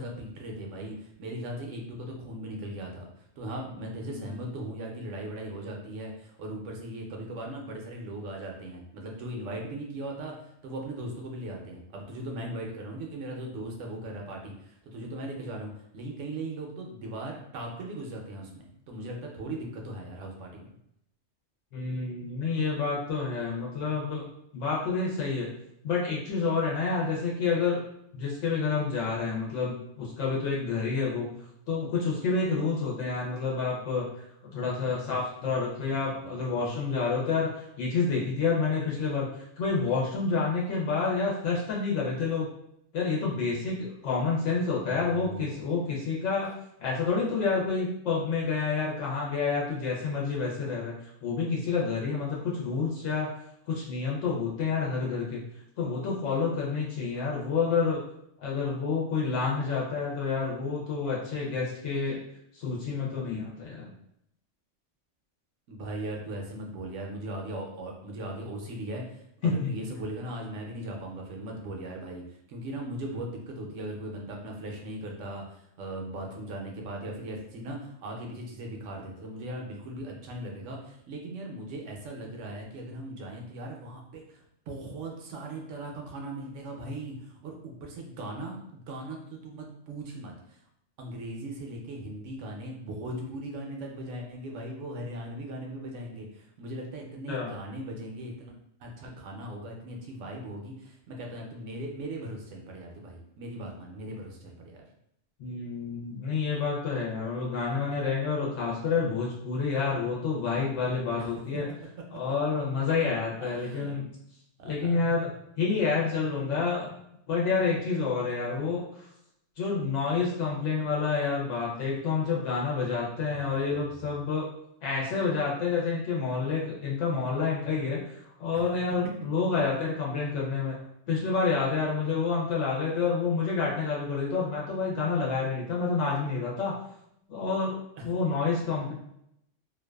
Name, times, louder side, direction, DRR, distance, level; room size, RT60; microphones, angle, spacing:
voice 1, 0.0-3.0 3.4-10.3 10.6-20.7 35.9-36.5 44.8-45.7 65.7-90.6 91.0-104.8 113.4-114.0 114.6-115.1 123.3-123.9 128.5-128.6 138.0-138.1, right 1 dB, 80° right, 1 dB, 0.9 m, -39 dB
voice 2, 21.7-24.3 24.5-25.5 25.8-27.8 28.1-31.4 31.7-34.2 34.5-42.5 42.9-46.5 46.8-51.0 51.2-53.3 53.7-55.4 55.8-58.0 58.4-62.2 62.5-63.9 69.4-69.7 97.3-97.5 105.4-111.7 112.1-114.1 114.6-116.9 117.3-119.1 119.6-124.5 124.8-130.8 131.1-136.7 137.3-137.8 138.0-138.9, left 4 dB, 85° left, -4 dB, 0.9 m, -29 dB
2.5 x 2.2 x 2.2 m, 0.75 s
omnidirectional pair, 1.3 m